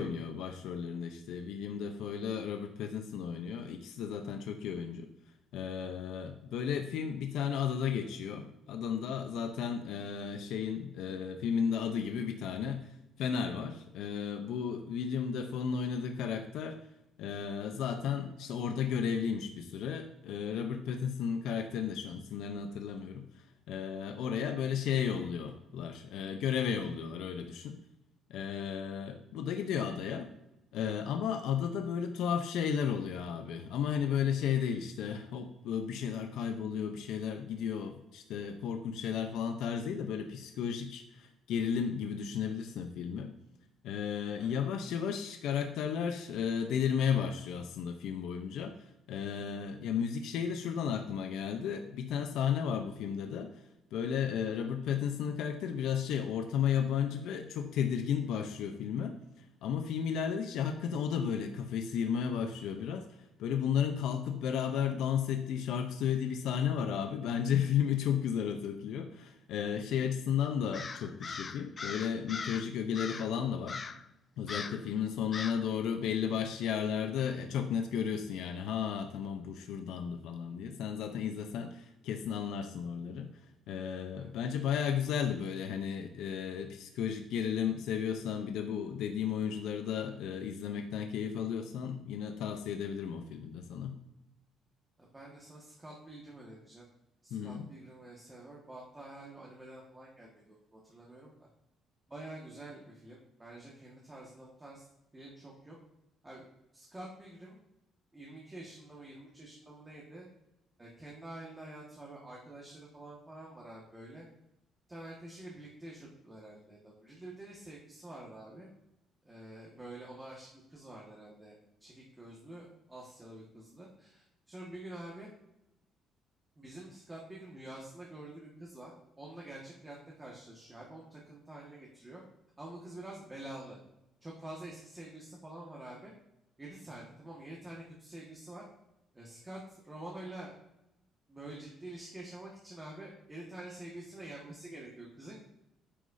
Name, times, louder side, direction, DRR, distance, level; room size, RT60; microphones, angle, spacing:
voice 1, 0.0-5.1 5.5-12.9 13.2-16.8 17.2-23.3 23.7-27.8 28.3-30.3 30.7-43.3 43.8-48.8 49.1-53.5 53.9-73.8 74.4-83.3 83.7-94.0 97.3-97.7, left 7 dB, 80° left, 6 dB, 0.7 m, -34 dB
Crow, 70.7-72.7 72.9-73.3 73.7-74.1 74.5-74.8 75.3-75.6, left 5 dB, 35° left, 0.4 m, -40 dB
voice 2, 95.0-96.9 97.2-101.3 102.1-104.9 105.1-105.8 106.2-106.4 106.7-107.6 108.1-110.3 110.8-114.3 114.9-118.7 119.3-125.3 126.6-128.9 129.2-132.2 132.6-133.8 134.2-136.1 136.6-138.6 139.1-140.5 141.3-145.4, right 1 dB, 15° right, -4 dB, 1.6 m, -48 dB
9.5 x 6.2 x 2.7 m, 0.88 s
cardioid pair, 125°, 0 cm